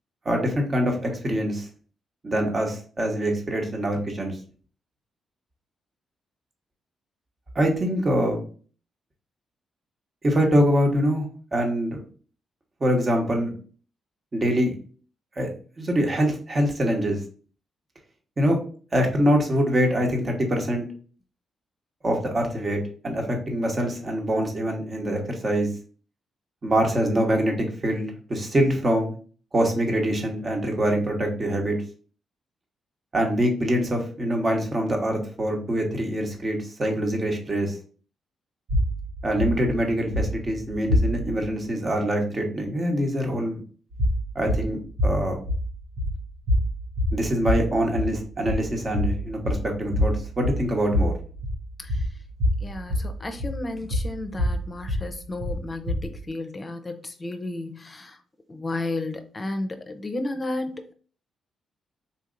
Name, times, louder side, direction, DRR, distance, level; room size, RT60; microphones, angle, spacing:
voice 1, 0.2-1.7 2.2-4.4 7.5-8.4 10.2-11.2 11.5-12.0 12.8-13.5 14.3-14.7 15.4-15.5 15.8-17.2 18.4-18.6 18.9-20.9 22.0-25.7 26.6-29.1 29.5-31.8 33.1-37.8 39.2-43.6 44.3-45.4 47.1-51.1, equal, 40° right, 2 dB, 1.1 m, -24 dB
sound 1, 38.7-41.5 43.9-56.3, left 1 dB, 75° right, 0.8 m, -26 dB
voice 2, 51.8-52.2 52.6-58.2 58.5-60.9, left 2 dB, 30° left, 7 dB, 0.6 m, -33 dB
4.1 x 2.8 x 2.5 m, 0.41 s
cardioid pair, 65°, 0 cm